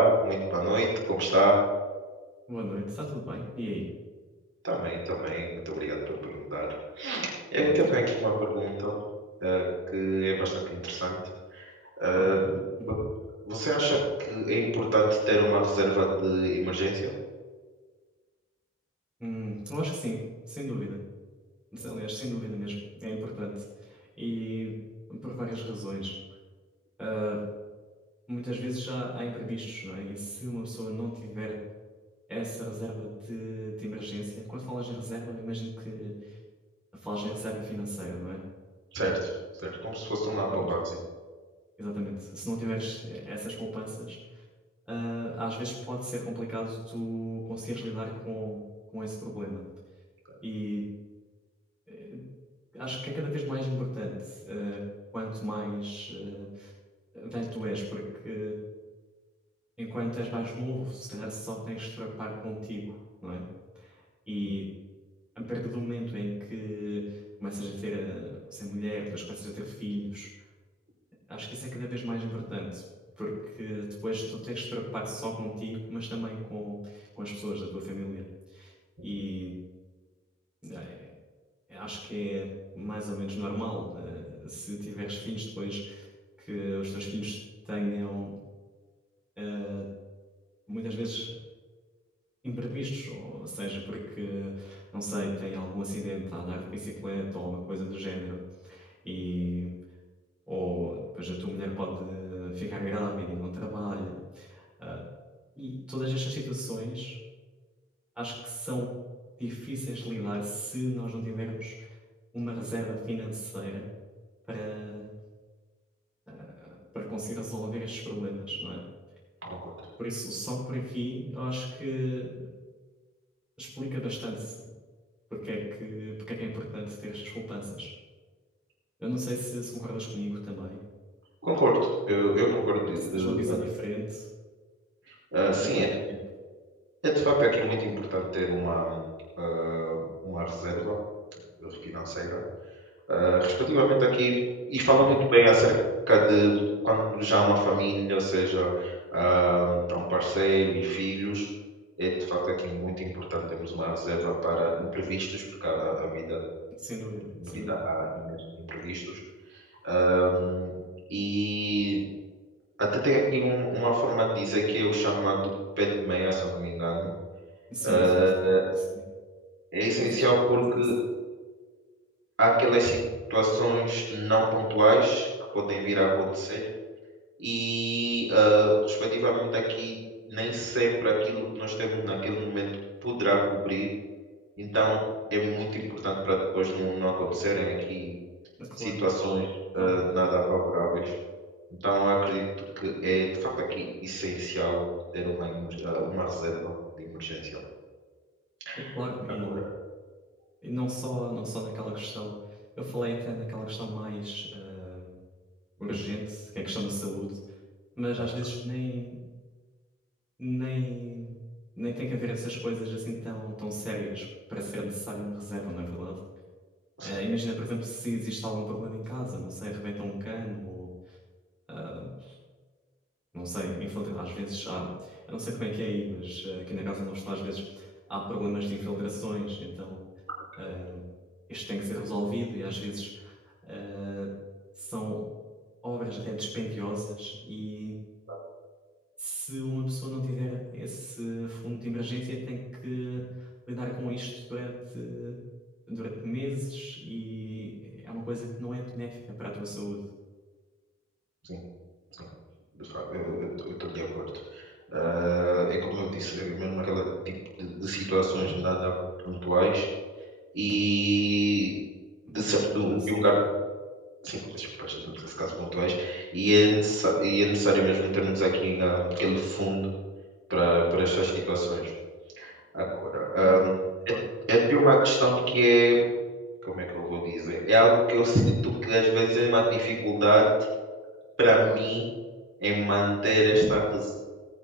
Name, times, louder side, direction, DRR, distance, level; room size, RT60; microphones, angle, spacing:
voice 1, 0.0-1.6 4.6-6.7 7.0-8.9 9.4-9.6 9.9-11.2 11.5-11.6 12.0-12.9 13.5-17.1 38.9-39.3 39.6-40.8 119.4-119.6 131.4-133.6 135.3-135.9 137.0-139.0 139.4-140.9 141.6-142.4 143.1-144.3 144.7-145.7 146.1-151.5 152.0-156.4 157.4-158.3 158.7-159.2 159.8-160.7 161.1-162.0 162.8-165.5 165.8-167.1 167.8-168.6 169.7-170.9 172.4-173.0 173.3-175.3 175.5-176.6 177.4-180.0 180.3-182.7 183.0-183.9 184.6-185.0 185.3-188.1 188.8-189.5 189.7-191.1 191.8-192.5 192.8-194.8 195.1-196.6 197.0-197.4 198.6-198.9 199.4-199.6 208.2-208.3 217.0-217.1 230.6-230.8 251.5-251.6 252.2-252.3 252.7-254.2 254.5-254.6 254.9-258.9 259.2-259.9 260.5-261.7 262.2-263.4 264.2-269.9 270.5-271.9 272.4-273.8 274.5-276.0 276.6-280.5 281.4-282.0 282.6-284.1, right 1 dB, 65° right, -4 dB, 5.0 m, -25 dB
voice 2, 2.5-3.9 7.6-7.9 12.2-12.5 12.8-13.0 19.2-20.2 20.5-21.0 21.7-24.8 25.1-26.2 27.0-27.4 28.3-31.6 32.3-36.4 36.9-38.4 40.5-40.7 41.8-44.2 44.9-48.6 48.9-49.6 50.4-50.9 51.9-52.2 52.7-54.8 55.1-56.7 57.1-58.6 59.8-63.4 63.8-64.0 64.3-64.7 65.4-70.3 71.3-72.8 73.2-78.2 78.5-78.7 79.0-79.6 80.6-81.1 81.7-86.1 86.4-87.4 87.6-88.3 89.4-89.9 90.7-91.4 92.4-99.7 100.5-105.0 105.6-107.2 108.2-108.9 109.4-112.0 112.3-113.9 114.5-115.1 116.3-118.8 120.0-122.5 123.6-124.6 125.3-127.9 129.0-130.8 132.9-134.3 135.4-135.8 136.1-136.2 145.0-145.2 156.8-157.8 167.7-168.3 168.8-168.9 170.0-170.2 170.5-170.9 188.6-189.0 189.8-189.9 198.8-199.6 200.6-205.2 205.8-207.6 208.0-209.2 210.4-211.3 211.8-216.2 217.0-221.2 221.7-222.4 223.3-230.0 230.6-231.1 231.5-233.4 233.7-234.3 234.8-235.2 235.8-238.0 239.2-245.4 245.9-250.0 262.4-262.7 262.9-263.1 273.4-273.6 274.1-274.2 281.7-281.8 283.5-283.6, equal, 5° right, -7 dB, 5.2 m, -35 dB
20.0 x 10.0 x 3.9 m, 1.4 s
head